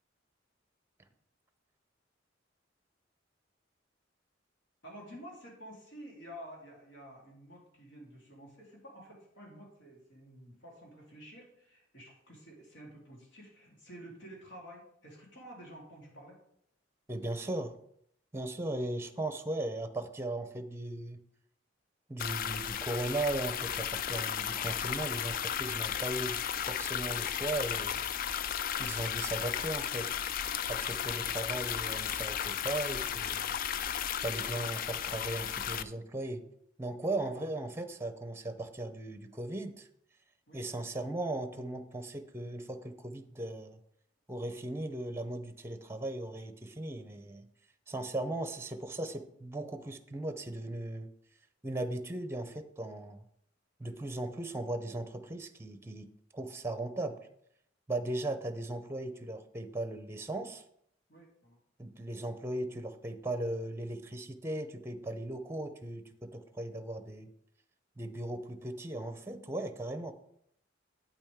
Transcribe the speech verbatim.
Alors dis-moi, ces temps-ci, il y a, il y a- il y a une mode qui vient de se lancer. C'est pas, en fait, c'est pas une mode, c'est c'est une façon de réfléchir. Et je trouve que c'est c'est un peu positif. C'est le télétravail. Est-ce que tu en as déjà entendu parler? Mais bien sûr, bien sûr, et je pense, ouais, à partir en fait du, du, du, du corona, et en fait, à partir du, du confinement, les entreprises n'ont pas eu forcément le choix et ils ont dû s'adapter en fait. Accepter le travail, et on ne s'arrêtait pas, et puis fallait bien faire travailler un petit peu les employés. Donc ouais, en vrai, en fait, ça a commencé à partir du, du Covid. Et Oui. sincèrement, tout le monde pensait qu'une fois que le Covid euh, aurait fini, le- la mode du télétravail aurait été finie. Mais sincèrement, c'est c'est pour ça, c'est beaucoup plus qu'une mode, c'est devenu une habitude. Et en fait, en- de plus en plus, on voit des entreprises qui, qui trouvent ça rentable. Bah déjà, tu as des employés, tu leur payes pas le- l'essence. Oui, voilà. Les employés, tu leur payes pas le- l'électricité, tu payes pas les locaux, tu, tu peux t'octroyer d'avoir des, des bureaux plus petits. En fait, ouais, carrément.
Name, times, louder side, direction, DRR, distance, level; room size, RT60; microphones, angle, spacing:
voice 1, 4.8-16.4 37.2-37.5 40.5-40.6 53.8-53.9 61.1-61.6, equal, 85° left, -3 dB, 3.3 m, -51 dB
voice 2, 17.1-17.8 18.3-21.2 22.1-28.0 28.8-30.3 30.7-33.5 34.2-36.4 36.8-39.9 40.5-43.8 44.3-47.5 47.9-51.1 51.6-53.2 53.8-57.2 57.9-60.6 61.8-67.3 68.0-70.1, right 2 dB, 15° right, 10 dB, 0.6 m, -37 dB
sound 1, 22.2-35.8, left 9 dB, 50° left, 0.4 m, -34 dB
8.8 x 8.6 x 3.6 m, 0.71 s
head